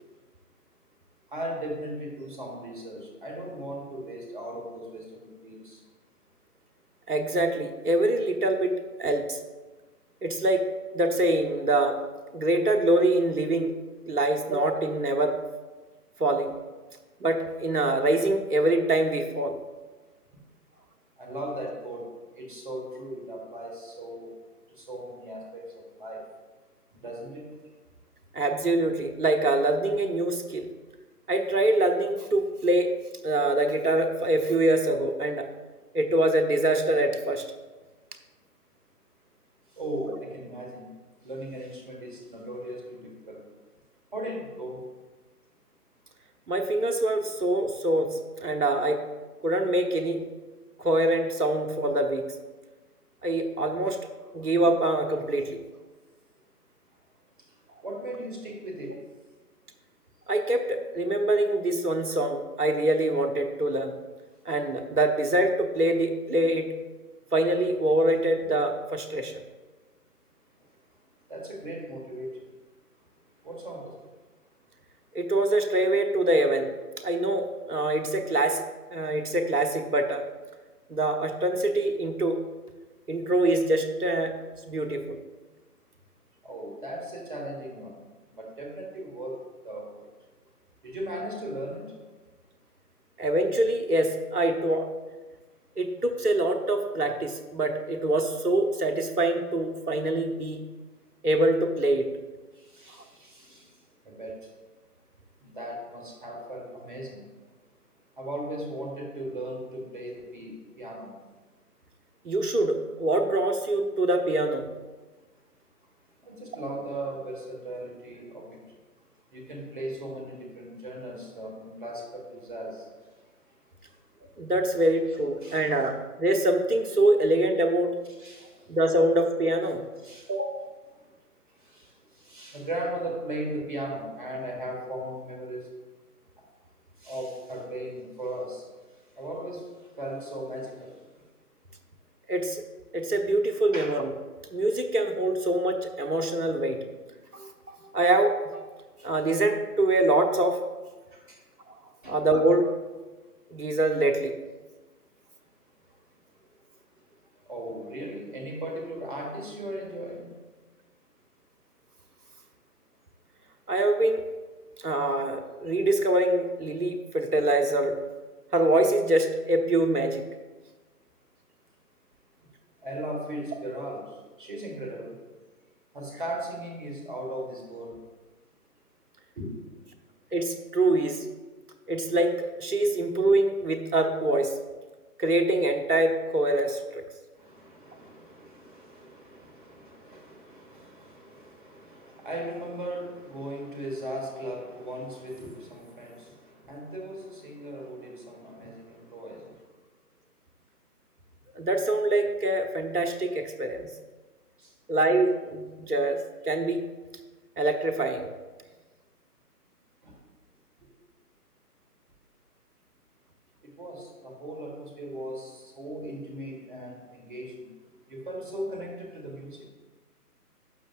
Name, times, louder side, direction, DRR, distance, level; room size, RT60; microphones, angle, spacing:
voice 1, 1.3-5.8 21.2-22.0 22.3-24.3 24.8-26.2 26.9-27.4 39.8-40.9 41.2-43.4 44.1-44.8 57.8-58.9 71.3-72.3 73.4-73.9 86.4-87.9 88.3-89.3 89.6-90.1 90.8-91.8 102.7-103.7 104.0-104.4 105.4-107.2 108.2-111.1 116.2-118.6 119.3-122.8 125.4-125.6 128.2-128.5 130.0-130.3 131.7-131.9 132.2-135.6 137.0-138.6 139.2-139.6 140.0-140.9 143.7-143.9 151.3-151.4 152.0-152.1 157.5-160.3 172.8-174.0 174.4-175.1 175.9-178.0 179.4-179.5 187.4-199.4 210.0-210.1 213.8-217.7 218.1-219.6, right 1 dB, 30° right, 0 dB, 1.6 m, -37 dB
voice 2, 7.1-9.4 10.2-10.7 10.9-12.0 12.3-13.7 14.1-15.4 16.2-16.5 17.2-19.6 28.3-30.7 31.3-32.9 33.2-35.5 35.9-37.4 46.5-49.0 49.4-50.2 50.8-52.3 53.2-54.0 54.3-55.6 60.3-63.9 64.4-66.7 67.3-69.4 75.1-76.7 77.0-78.6 78.9-80.2 80.9-82.4 83.1-84.3 84.7-85.2 93.2-94.9 95.8-100.6 101.2-102.1 112.2-114.7 124.4-128.0 128.7-129.9 130.3-130.7 142.3-142.6 142.9-144.1 144.5-146.8 147.3-147.5 147.9-148.7 149.0-150.6 152.1-152.7 153.5-154.4 163.7-164.2 164.8-168.0 168.5-170.2 180.3-181.3 181.9-184.5 185.2-187.0 201.5-203.9 204.9-206.2 206.4-206.8 207.6-208.3, right 1 dB, 70° right, 5 dB, 1.1 m, -25 dB
11.5 x 6.9 x 2.4 m, 1.3 s
figure-of-eight pair, 155°, 48 cm